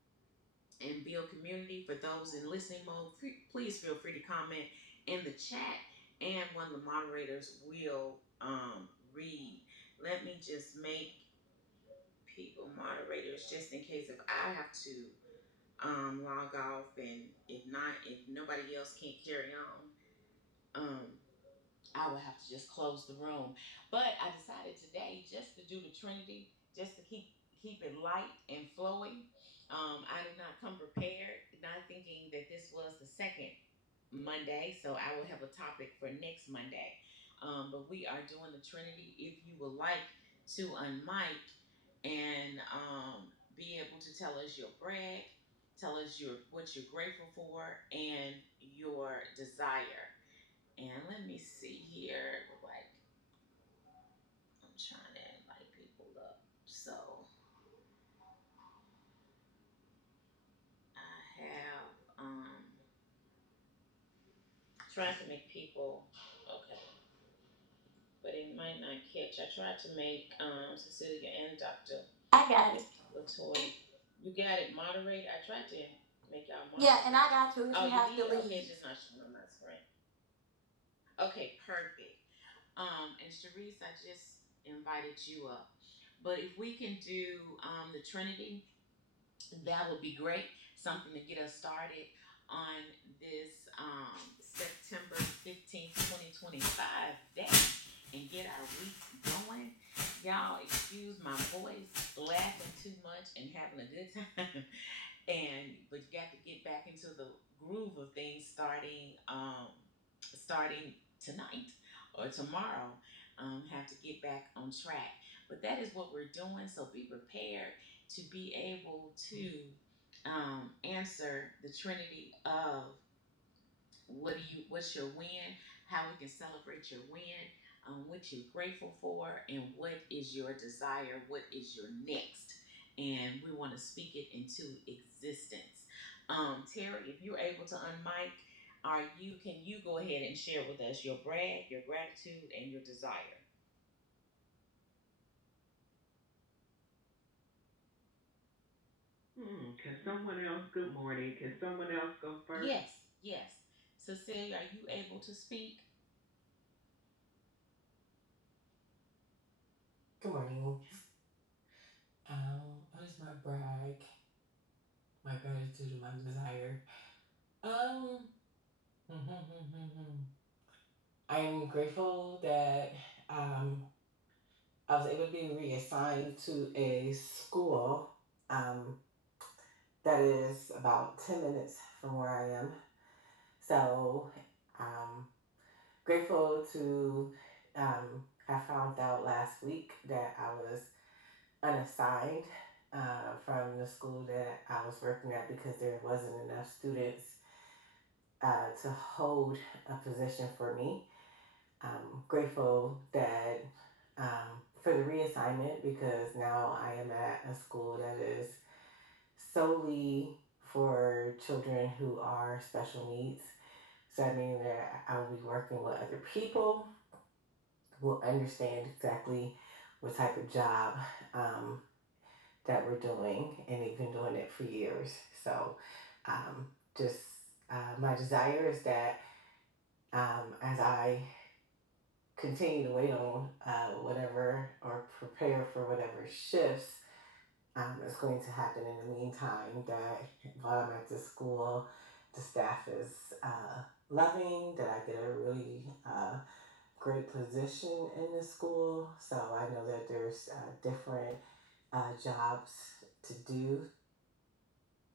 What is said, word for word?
and build community. For those in listening mode, please feel free to comment in the chat, and one of the moderators will um, read. Let me just make people moderators just in case if I have to um, log off, and if not, if nobody else can't carry on, um, I will have to just close the room. But I decided today just to do the Trinity, just to keep keep it light and flowing. Um, I did not come prepared, not thinking that this was the second Monday, so I will have a topic for next Monday. Um, but we are doing the Trinity. If you would like to unmic and um, be able to tell us your brag, tell us your what you're grateful for, and your desire. And let me see here, like, I'm trying to invite people up. So I have, um, trying to make people, okay, but it might not catch. I tried to make um, Cecilia and Doctor I got it. Latoya. You got it, moderate. I tried to make y'all moderate. Yeah, and I got to if oh, you have to leave. Okay, it's just not showing on my screen. Okay, perfect. Um, and Sharice, I just invited you up. But if we can do um, the Trinity, that would be great. Something to get us started on this um, September fifteenth, twenty twenty-five day and get our week going. Y'all, excuse my voice, laughing too much and having a good time. and But you got to get back into the groove of things starting um, starting tonight or tomorrow. Um, have to get back on track. But that is what we're doing, so be prepared to be able to um, answer the Trinity of what do you, what's your win, how we can celebrate your win, um, what you're grateful for, and what is your desire, what is your next. And we want to speak it into existence. Um, Terry, if you're able to unmic, are you, can you go ahead and share with us your brag, your gratitude, and your desire? Hmm, can someone else, good morning, can someone else go first? Yes, yes. Cecilia, are you able to speak? Good morning. Um, what is my brag? My gratitude and my desire. Um, I am grateful that um I was able to be reassigned to a school um that is about ten minutes from where I am. So um grateful to um I found out last week that I was unassigned uh, from the school that I was working at because there wasn't enough students uh, to hold a position for me. I'm grateful that um, for the reassignment because now I am at a school that is solely for children who are special needs. So I mean that I will be working with other people who will understand exactly what type of job um, that we're doing, and they've been doing it for years. So um, just uh, my desire is that um, as I continue to wait on uh, whatever or prepare for whatever shifts um, is going to happen in the meantime, that while I'm at this school, the staff is uh, loving, that I get a really uh, great position in the school. So I know that there's uh, different uh, jobs to do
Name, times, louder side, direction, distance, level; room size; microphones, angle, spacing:
voice 1, 0.8-11.1 11.8-15.5 15.8-19.9 20.2-20.3 20.7-26.4 26.7-27.2 27.6-33.5 34.1-41.4 42.0-43.3 43.6-45.2 45.8-50.5 50.8-52.9 53.9-54.1 54.6-56.3 56.7-57.8 58.2-58.9 59.5-59.6 60.9-62.9 64.2-64.3 64.8-67.6 67.9-72.1 73.1-76.0 76.3-77.0 77.7-79.8 81.2-84.3 84.6-88.6 89.5-101.9 102.2-109.8 110.2-110.9 111.2-119.8 120.2-122.9 124.1-143.3 152.5-152.8 153.2-153.5 154.0-155.7, left 1 dB, 55° left, 0.7 m, -44 dB
voice 2, 72.3-72.8 76.8-78.6, right 5 dB, 90° right, 0.5 m, -28 dB
sound 1, 94.5-94.7 95.1-95.4 95.9-96.2 96.4-96.8 97.5-99.6 99.9-100.2 100.5-101.0 101.3-101.6 101.9-102.8, left 2 dB, 90° left, 0.7 m, -37 dB
voice 3, 149.4-152.7 154.9-155.0, equal, 10° right, 0.8 m, -43 dB
voice 4, 160.2-161.0 161.8-161.9 162.3-164.1 165.2-167.1 167.6-168.3 169.1-170.3 171.3-173.9 174.9-178.1 178.5-178.9 180.0-182.8 183.2-183.3 183.7-184.4 184.7-185.2 186.1-190.8 191.2-191.3 191.6-197.2 197.5-197.8 198.4-201.5 201.8-203.9 204.2-209.1 209.5-210.3 210.6-216.9 218.0-221.8 222.2-222.3 222.6-226.7 226.9-227.3 227.7-229.4 230.1-231.5 232.4-237.4 237.7-251.5 251.9-253.0 253.2-253.9, right 4 dB, 40° right, 0.5 m, -37 dB
2.4 x 2.1 x 2.7 m
head